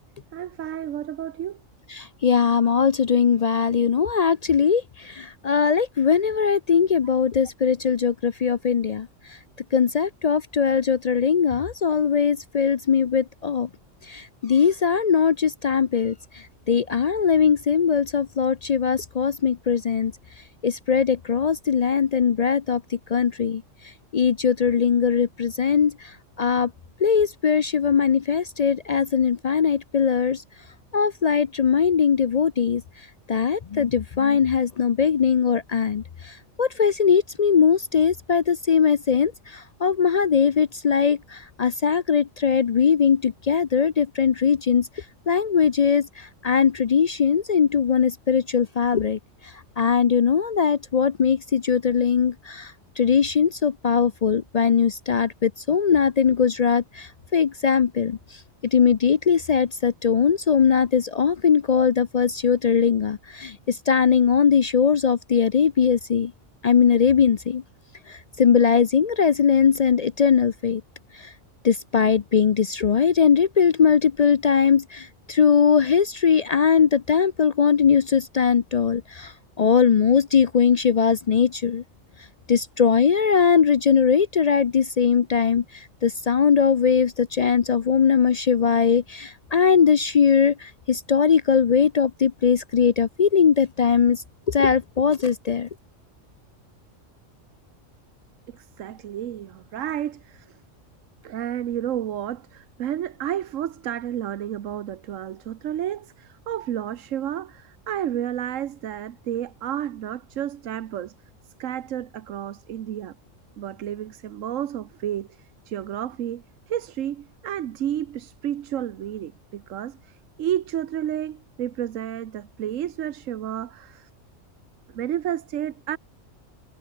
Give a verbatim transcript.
I'm fine. What about you? Yeah, I'm also doing well, you know, actually. Uh, like, whenever I think about the spiritual geography of India, the concept of twelve Jyotirlingas always fills me with awe. These are not just temples, they are living symbols of Lord Shiva's cosmic presence spread across the length and breadth of the country. Each Jyotirlinga represents a place where Shiva manifested as an infinite pillars of light, reminding devotees that the divine has no beginning or end. What fascinates me most is by the same essence of Mahadev, it's like a sacred thread weaving together different regions, languages, and traditions into one spiritual fabric. And you know, that's what makes the Jyotirling tradition so powerful. When you start with Somnath in Gujarat, for example, it immediately sets the tone. Somnath is often called the first Jyotirlinga, standing on the shores of the Arabia Sea. I mean Arabian Sea, symbolizing resilience and eternal faith. Despite being destroyed and rebuilt multiple times through history, and the temple continues to stand tall, almost echoing Shiva's nature. Destroyer and regenerator at the same time, the sound of waves, the chants of Om Namah Shivaya, and the sheer historical weight of the place create a feeling that time itself pauses there. Exactly, you're right. And you know what? When I first started learning about the twelve Jyotirlings of Lord Shiva, I realized that they are not just temples scattered across India, but living symbols of faith, geography, history, and deep spiritual meaning. Because each Jyotirling represents the place where Shiva manifested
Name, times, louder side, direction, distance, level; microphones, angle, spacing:
voice 1, 0.3-1.6 98.5-100.5 101.2-111.1 111.6-113.1 113.6-115.3 115.7-124.1 124.9-126.0, right 11 dB, 80° right, 1.2 m, -31 dB
voice 2, 1.9-9.4 9.7-13.7 14.1-20.1 20.6-23.6 24.1-26.7 27.0-30.4 30.9-32.8 33.3-44.9 45.3-49.2 49.4-58.2 58.6-66.3 66.6-67.6 68.1-70.8 71.1-71.3 71.6-81.8 82.5-95.7, left 7 dB, 55° left, 0.4 m, -20 dB
omnidirectional pair, 1.3 m